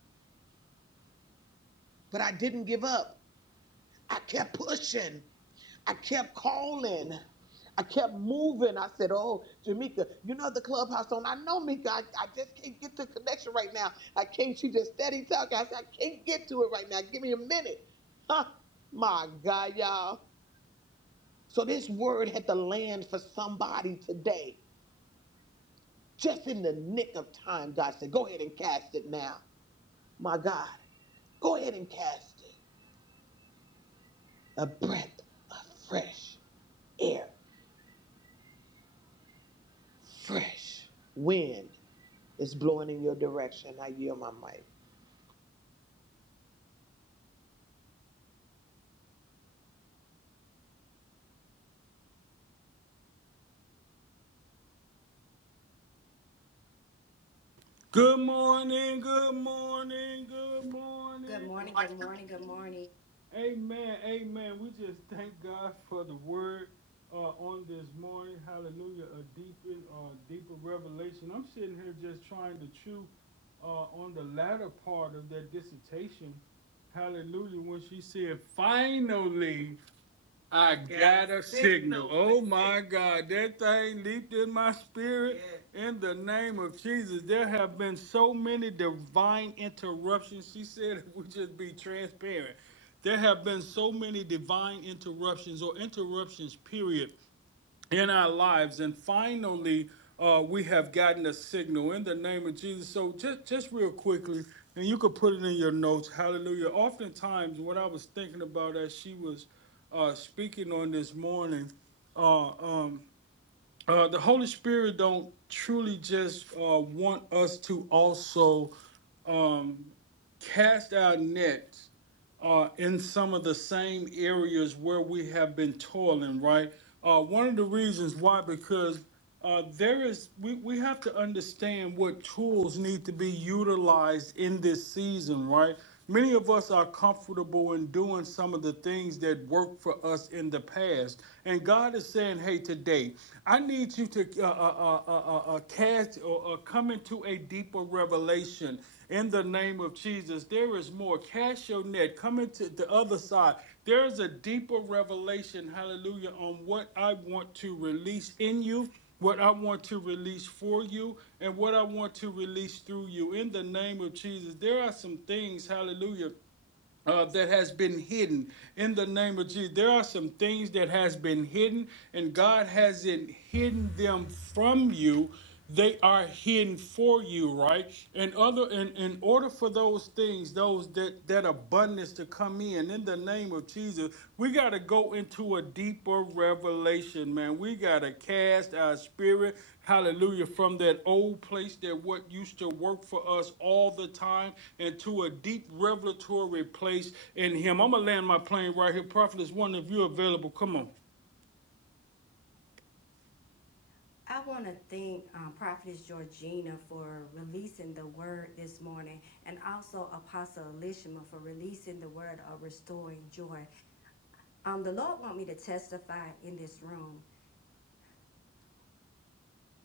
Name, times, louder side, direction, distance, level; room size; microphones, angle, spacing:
voice 1, 2.1-3.1 4.1-5.2 5.6-7.3 7.5-17.8 18.3-18.6 18.9-20.2 21.5-24.5 26.2-29.4 30.2-30.8 31.4-32.5 34.6-35.1 35.5-36.4 37.0-37.3 40.1-40.9 41.2-41.7 42.4-44.6, right 2 dB, 20° right, 0.7 m, -33 dB
voice 2, 57.9-61.5 61.7-61.9 63.3-66.7 67.1-73.1 73.6-75.6 75.9-76.4 76.9-79.8 80.5-92.5 93.0-97.1 97.9-99.9 100.2-104.5 104.8-109.4 109.9-111.7 112.2-113.0 113.9-118.9 119.2-119.9 120.4-121.9 122.4-126.7 127.0-129.0 129.4-148.8 149.1-153.6 153.9-158.9 159.2-166.3 167.1-200.9, right 4 dB, 65° right, 0.6 m, -29 dB
voice 3, 61.3-62.9 204.3-213.8 214.6-217.2, left 2 dB, 50° left, 1.8 m, -41 dB
sound 1, 173.5-184.2 184.5-185.2 185.5-185.8 186.0-186.4 186.7-186.8 187.3-187.8 188.2-188.3 188.8-188.9, left 1 dB, 85° left, 2.3 m, -48 dB
17.0 x 12.0 x 3.0 m
head